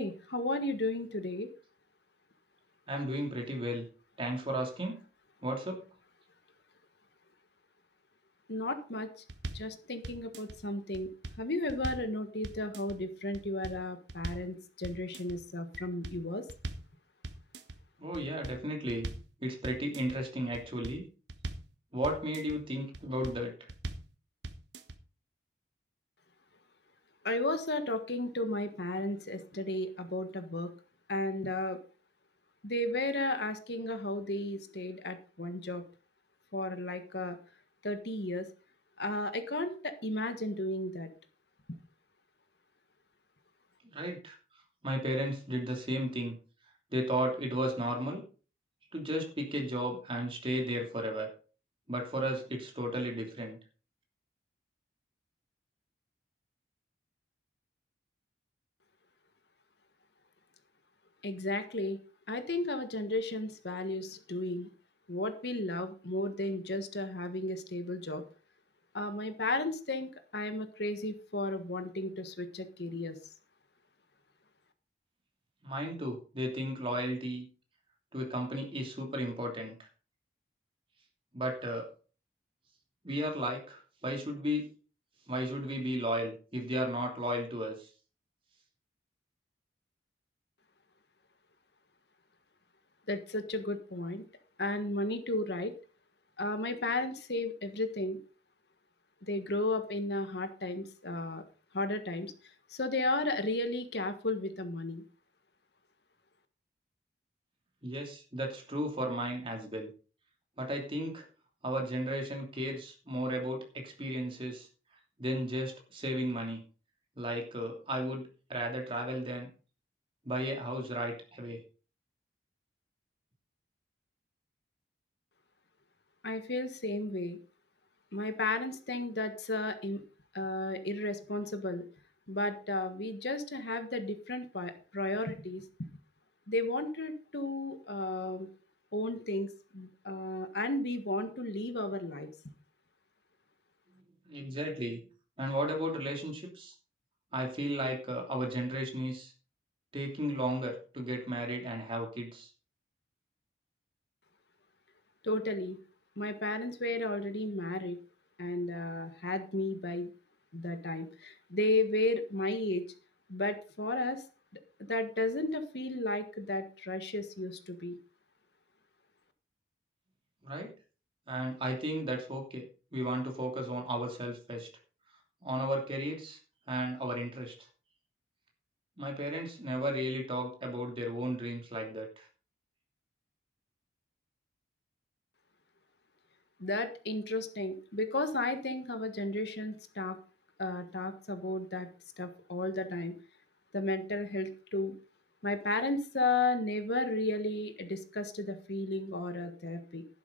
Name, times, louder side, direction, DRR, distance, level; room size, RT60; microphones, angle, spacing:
voice 1, 0.0-1.5 8.5-9.1 9.5-11.1 11.4-16.4 27.2-30.7 31.1-31.8 32.6-35.8 36.5-37.4 37.8-38.5 39.0-41.1 61.2-62.0 62.3-64.7 65.1-68.2 68.9-73.2 93.1-94.2 94.6-95.7 96.4-98.2 99.2-101.4 101.7-102.3 102.7-105.0 126.2-127.4 128.1-130.0 130.3-131.8 132.3-135.6 136.5-138.5 138.9-142.3 155.2-155.8 156.2-158.0 158.4-160.1 160.5-162.9 163.3-164.2 164.9-168.0 186.6-190.2 190.6-191.9 192.2-193.1 193.7-194.9 195.4-200.1, left 2 dB, 70° left, 9 dB, 1.5 m, -34 dB
voice 2, 2.9-3.8 4.2-5.0 5.4-5.8 18.0-19.1 19.4-21.0 21.9-23.7 43.8-44.4 44.8-46.4 46.9-48.2 48.9-51.3 51.9-53.6 75.6-77.5 78.1-79.9 81.3-81.9 83.0-84.7 85.3-87.9 107.8-109.9 110.6-111.2 111.6-114.7 115.2-116.6 117.2-118.2 118.5-119.5 120.2-121.6 144.2-145.0 145.4-146.7 147.3-149.3 149.9-152.5 170.4-170.7 171.3-172.6 172.9-174.7 175.4-176.4 176.7-177.5 179.0-182.3, equal, 30° right, 3 dB, 2.9 m, -34 dB
sound 1, 9.3-9.7 10.0-10.6 10.9-12.1 12.4-13.0 13.3-13.8 14.1-14.5 14.8-15.4 15.7-16.9 17.2-17.8 18.1-19.3 19.6-20.2 20.5-21.7 22.0-22.6 22.9-23.4 23.7-24.1 24.4-25.0, right 2 dB, 75° right, 1.2 m, -41 dB
11.5 x 10.5 x 4.0 m, 0.36 s
head